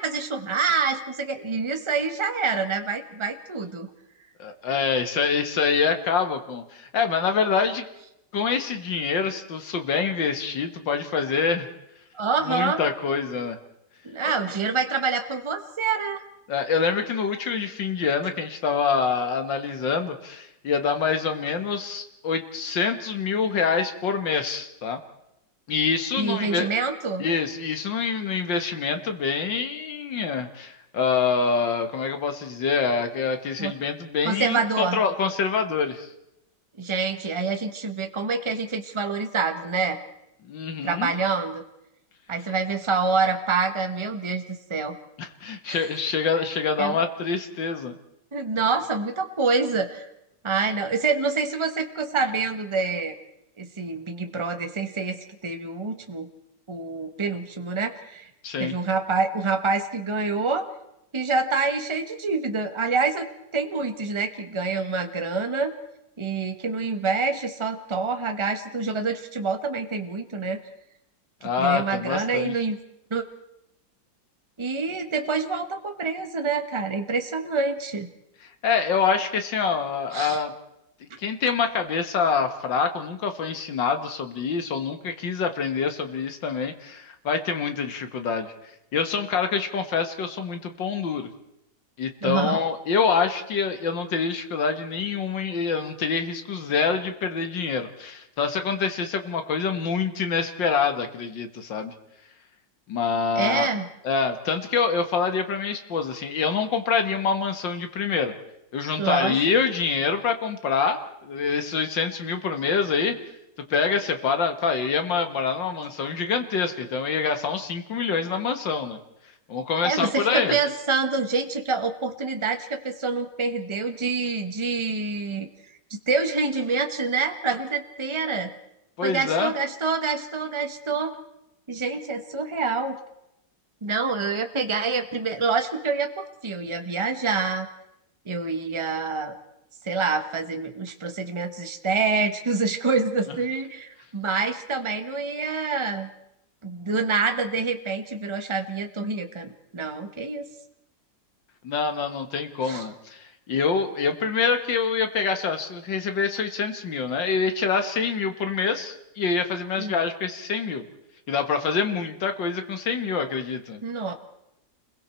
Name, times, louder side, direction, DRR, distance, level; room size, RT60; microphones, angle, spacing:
voice 1, 0.0-3.9 12.1-12.8 14.0-16.2 26.2-27.2 33.6-33.7 34.2-35.0 36.8-40.0 40.8-41.6 42.3-44.4 44.7-45.0 45.7-45.8 46.8-47.0 48.3-50.1 50.4-53.1 53.6-56.3 56.7-58.3 58.6-60.6 61.1-63.3 63.5-65.7 66.2-70.6 71.6-72.8 73.1-73.2 74.6-78.1 80.1-80.4 81.1-81.2 92.2-92.6 103.3-103.9 109.0-109.4 119.8-125.5 125.9-128.5 129.0-131.1 131.7-133.0 133.8-137.7 138.2-139.3 139.8-146.1 146.6-150.5 152.6-152.8 159.8-159.9 163.8-164.1, right 4 dB, 20° right, 6 dB, 1.1 m, -26 dB
voice 2, 4.4-7.9 8.3-11.7 12.4-13.6 16.5-25.0 25.7-26.7 27.2-36.1 40.4-41.1 45.2-48.0 58.4-58.8 71.4-72.5 78.6-80.5 81.2-88.5 88.9-91.3 92.0-101.9 102.9-103.7 104.0-108.3 108.7-113.2 113.7-119.0 119.5-120.6 129.0-129.5 151.6-160.8 161.3-163.8, left 5 dB, 80° left, 7 dB, 2.2 m, -26 dB
29.0 x 21.5 x 4.5 m, 0.85 s
omnidirectional pair, 2.0 m